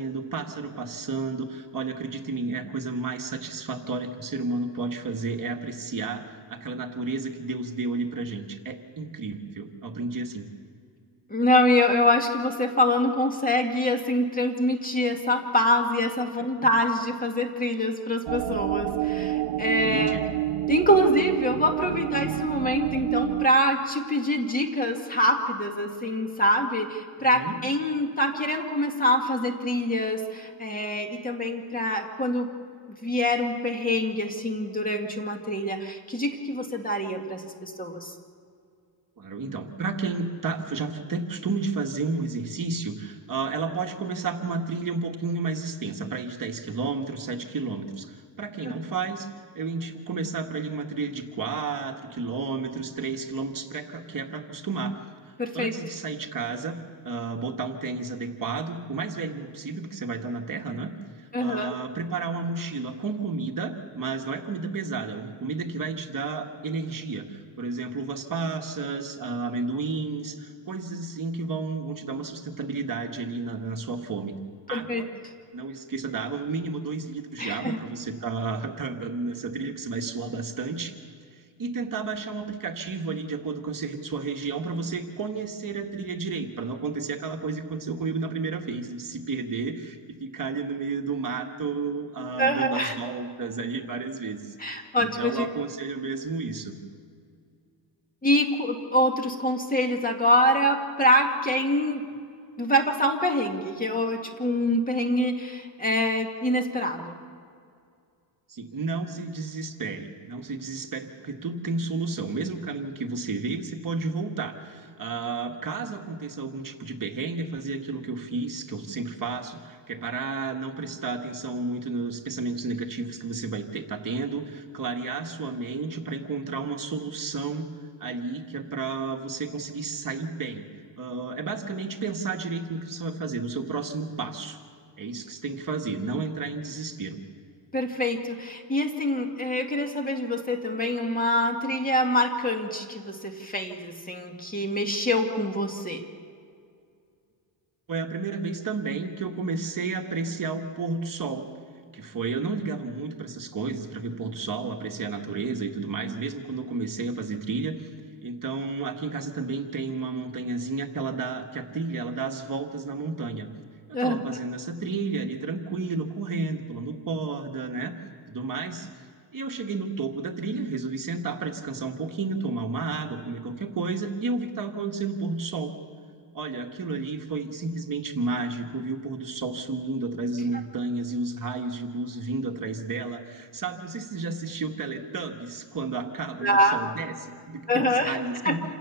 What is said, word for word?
o pássaro passando. Olha, acredita em mim, é a coisa mais satisfatória que o ser humano pode fazer, é apreciar aquela natureza que Deus deu ali pra gente. É incrível, eu aprendi assim. Não, e eu eu acho que você falando consegue, assim, transmitir essa paz e essa vontade de fazer trilhas para as pessoas. Eh, Entendi. inclusive eu vou aproveitar esse momento então para te pedir dicas rápidas, assim, sabe, para Uhum. quem tá querendo começar a fazer trilhas, eh, e também para quando vier um perrengue, assim, durante uma trilha, que dica que você daria para essas pessoas? Claro, então, para quem tá já tem costume de fazer um exercício, hã, ela pode começar com uma trilha um pouquinho mais extensa, para ir de dez quilômetros, sete quilômetros. Para quem não faz, eu indico começar por ali uma trilha de quatro quilômetros, três quilômetros, pra ca que é para acostumar. Antes de Perfeito. sair de casa, hã, botar um tênis adequado, o mais velhinho possível, porque você vai estar na terra, né. Aham. Hã, preparar uma mochila com comida, mas não é comida pesada, é comida que vai te dar energia. Por exemplo, uvas passas, hã, amendoins, coisas assim que vão vão te dar uma sustentabilidade ali na na sua fome. Água, Perfeito. não esqueça da água, no mínimo dois litros de água para você estar estar andando nessa trilha, que você vai suar bastante. E tentar baixar um aplicativo ali de acordo com a se sua região para você conhecer a trilha direito, para não acontecer aquela coisa que aconteceu comigo na primeira vez, de se perder e ficar ali no meio do mato, ah, dando as Aham. voltas ali várias vezes. Ótima Então eu dica. aconselho mesmo isso. E co outros conselhos agora para quem vai passar um perrengue, que é o tipo um perrengue, eh, inesperado. Sim, não se desespere, não se desespere, porque tudo tem solução. O mesmo caminho que você veio, você pode voltar. Ah, caso aconteça algum tipo de perrengue, é fazer aquilo que eu fiz, que eu sempre faço, que é parar, não prestar atenção muito nos pensamentos negativos que você vai ter tá tendo, clarear sua mente para encontrar uma solução ali, que é para você conseguir sair bem. Hã, é basicamente pensar direito no que você vai fazer, no seu próximo passo. É isso que você tem que fazer, não entrar em desespero. Perfeito. E assim, eh, eu queria saber de você também uma trilha marcante que você fez, assim, que mexeu com você. Foi a primeira vez também que eu comecei a apreciar o pôr do sol, que foi eu não ligava muito para essas coisas, para ver pôr do sol, apreciar a natureza e tudo mais, mesmo quando eu comecei a fazer trilha. Então, aqui em casa também tem uma montanhazinha que ela dá que a trilha, ela dá as voltas na montanha. Eu estava Aham. fazendo essa trilha ali tranquilo, correndo, pulando corda, né, tudo mais. E eu cheguei no topo da trilha, resolvi sentar para descansar um pouquinho, tomar uma água, comer qualquer coisa, e eu vi que estava acontecendo o pôr do sol. Olha, aquilo ali foi simplesmente mágico, ver o pôr do sol sumindo atrás das montanhas e os raios de luz vindo atrás dela, sabe, não sei se você já assistiu Teletubbies, quando acaba e o sol desce, fica aqueles Aham. raios assim.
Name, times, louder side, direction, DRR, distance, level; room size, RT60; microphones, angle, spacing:
voice 1, 0.0-10.5 16.4-16.7 19.8-20.2 27.2-27.6 39.2-49.3 49.6-55.0 55.5-56.8 57.1-60.9 61.2-74.3 74.7-75.1 75.5-81.0 81.6-96.7 108.5-127.7 128.0-130.7 131.0-134.6 135.0-137.2 147.9-151.4 151.9-157.9 158.2-163.5 163.9-167.9 168.3-168.9 169.3-175.7 176.3-188.6, right 4 dB, 45° right, 3 dB, 1.7 m, -32 dB
voice 2, 11.3-20.2 20.7-32.5 32.9-38.1 48.6-48.7 55.4-55.7 61.3-61.7 74.7-75.0 77.4-77.8 92.4-93.0 94.6-95.5 98.2-102.0 102.6-107.2 137.7-146.0 163.9-164.2 186.4-186.8 187.7-188.2 188.4-188.6, left 1 dB, 20° left, 4 dB, 2.2 m, -25 dB
sound 1, 18.3-23.5, right 15 dB, 80° right, 0.6 m, -28 dB
27.5 x 17.0 x 7.1 m, 2.3 s
cardioid pair, 115°, 47 cm